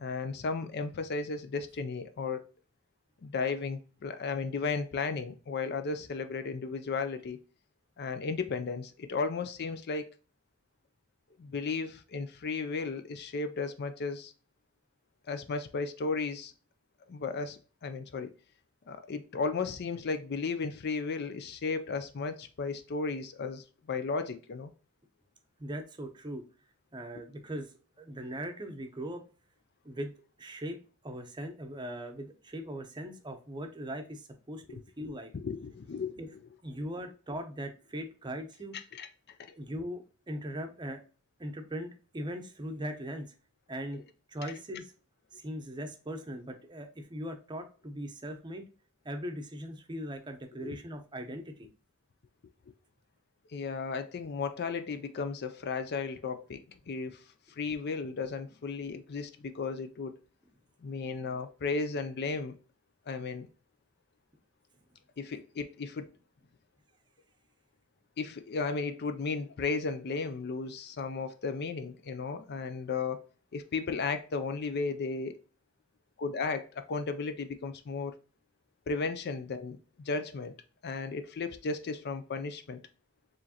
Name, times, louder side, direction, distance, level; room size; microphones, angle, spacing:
voice 1, 0.0-2.4 3.2-7.4 8.0-10.1 11.4-14.3 15.3-16.5 17.1-18.3 18.9-24.7 35.3-36.2 38.9-39.1 50.6-50.8 53.5-57.2 57.5-60.2 60.8-62.5 63.1-63.5 65.2-66.1 68.2-73.2 73.5-75.3 76.2-78.1 78.9-80.5 80.8-82.8, left 4 dB, 50° left, 0.4 m, -34 dB
voice 2, 25.6-26.4 26.9-27.7 28.0-29.2 29.8-30.1 30.4-30.8 31.0-35.3 36.2-36.3 36.6-38.8 39.6-41.0 41.4-43.3 43.7-44.0 44.3-44.9 45.3-48.7 49.0-51.7, equal, 20° right, 0.7 m, -39 dB
4.6 x 3.1 x 2.8 m
head